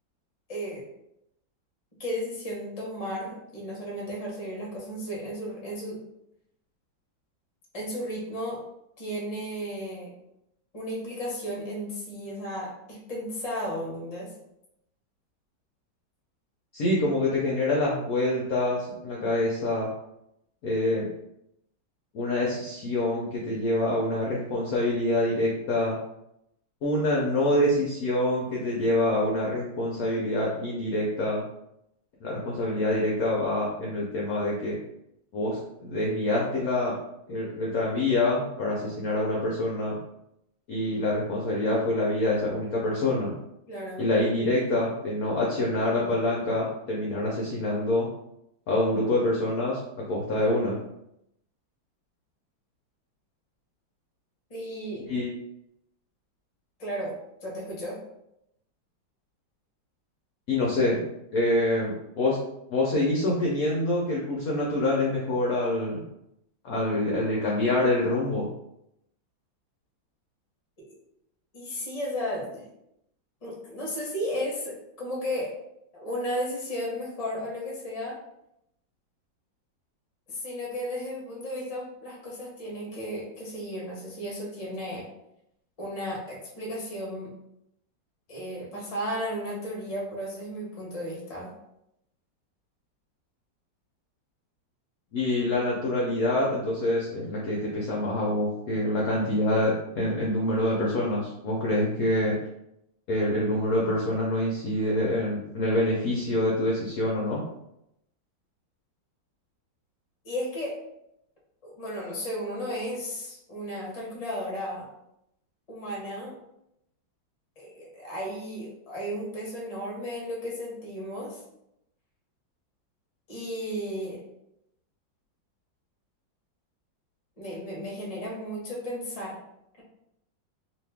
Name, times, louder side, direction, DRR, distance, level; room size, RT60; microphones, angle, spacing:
voice 1, 0.5-0.8 2.0-6.0 7.7-8.6 9.0-10.1 10.7-14.3 43.7-44.1 54.5-55.1 56.8-57.1 57.4-58.0 70.8-71.0 71.5-72.7 73.4-75.5 75.9-78.2 80.3-85.1 85.8-87.3 88.3-91.5 110.2-110.7 111.6-114.9 115.7-116.4 117.6-121.4 123.3-124.2 127.4-129.4, equal, 30° left, -4 dB, 0.7 m, -34 dB
voice 2, 16.7-19.9 20.6-21.1 22.1-26.0 26.8-31.4 32.2-34.8 35.3-36.9 37.3-40.0 40.7-43.3 44.0-48.1 48.7-49.8 50.1-50.8 55.0-55.3 60.5-61.0 61.3-62.4 62.7-66.0 66.6-68.5 95.1-102.4 103.1-107.4, left 1 dB, 65° left, -3 dB, 0.9 m, -26 dB
3.0 x 2.8 x 3.4 m, 0.81 s
omnidirectional pair, 2.1 m